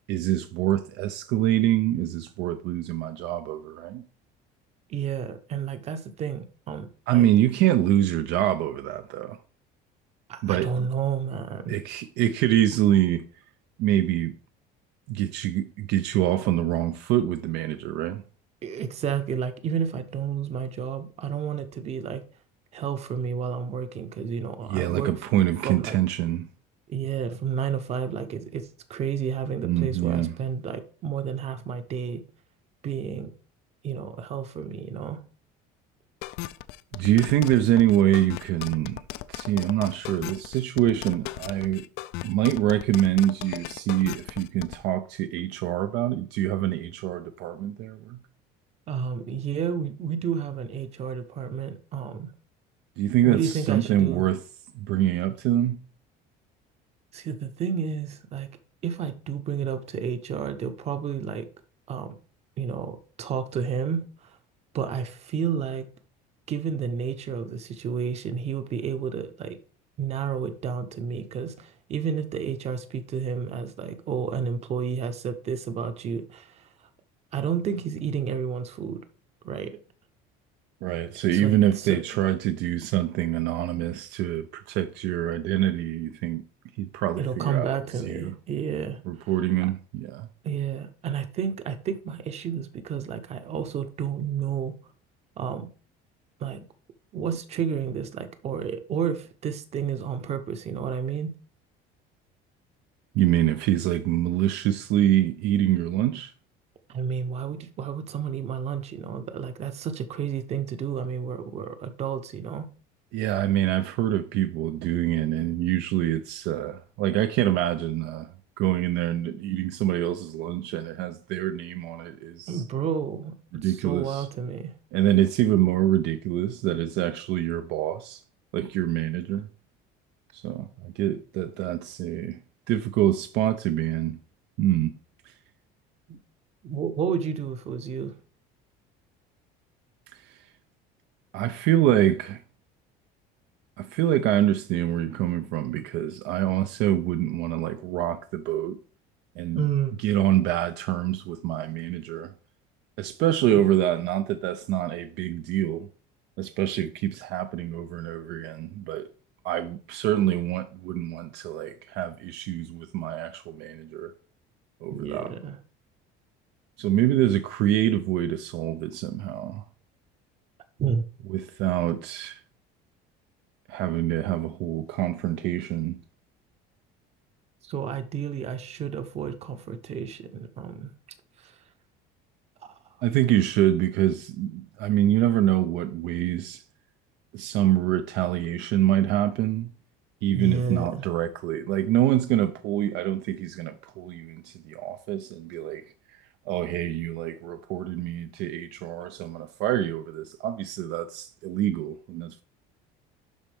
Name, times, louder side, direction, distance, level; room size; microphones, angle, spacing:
voice 1, 0.1-4.0 7.1-9.4 10.4-10.9 11.7-13.3 13.8-14.4 15.1-18.2 24.7-26.5 29.6-30.4 36.9-39.0 39.3-41.8 42.2-48.2 53.0-54.4 54.7-55.8 80.8-86.4 86.8-87.7 88.1-88.3 89.1-90.3 103.1-106.3 113.1-118.3 118.6-122.6 123.5-124.3 124.9-128.2 128.5-129.5 130.3-132.4 132.7-134.2 134.6-134.9 141.3-142.4 143.8-148.8 149.4-149.6 150.0-152.3 153.0-155.9 156.4-159.1 159.4-164.1 164.8-165.3 166.8-169.6 171.3-172.4 173.7-176.0 183.0-186.6 187.3-189.7 190.2-195.8 196.5-202.4, right 13 dB, 65° right, 0.6 m, -25 dB
voice 2, 4.9-7.3 10.3-11.8 18.6-22.2 22.7-25.1 25.6-26.0 26.9-32.2 32.8-33.3 33.8-35.2 48.9-52.3 53.2-54.2 57.1-58.5 58.8-61.5 61.9-62.2 62.6-64.4 64.7-65.9 66.5-69.6 70.0-76.7 77.3-79.0 79.4-79.7 81.3-82.0 87.2-89.3 90.4-94.7 95.4-95.7 96.4-96.7 97.1-101.3 106.9-112.7 122.5-123.4 123.6-124.7 136.1-136.2 136.6-138.1 149.5-150.0 164.9-165.6 170.8-171.1 177.6-180.9 181.4-181.5 182.6-182.7 190.3-191.0, right 7 dB, 35° right, 0.9 m, -31 dB
sound 1, 36.2-44.8, left 16 dB, 60° left, 0.5 m, -36 dB
11.5 x 4.2 x 3.4 m
cardioid pair, 155°, 19 cm